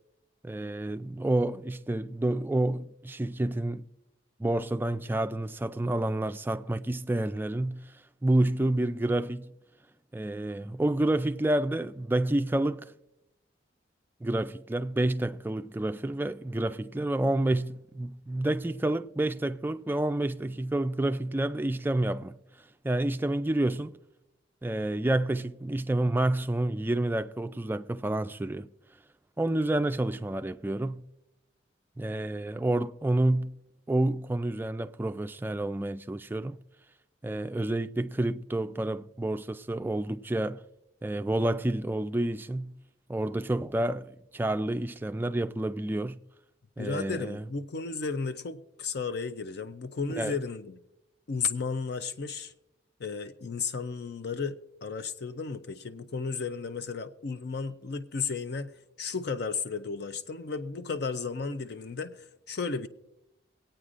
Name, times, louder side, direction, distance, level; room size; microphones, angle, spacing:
voice 1, 0.4-3.8 4.4-7.9 8.2-9.5 10.1-12.9 14.2-22.4 22.8-24.0 24.6-28.7 29.4-31.0 32.0-33.5 33.9-36.6 37.2-40.6 41.0-42.7 43.1-46.2 46.8-47.4 50.2-50.3, right 1 dB, 10° right, 0.3 m, -29 dB
voice 2, 46.8-50.8 51.3-52.5 53.0-58.7 59.0-62.9, left 4 dB, 60° left, 0.5 m, -34 dB
24.5 x 8.7 x 2.5 m
head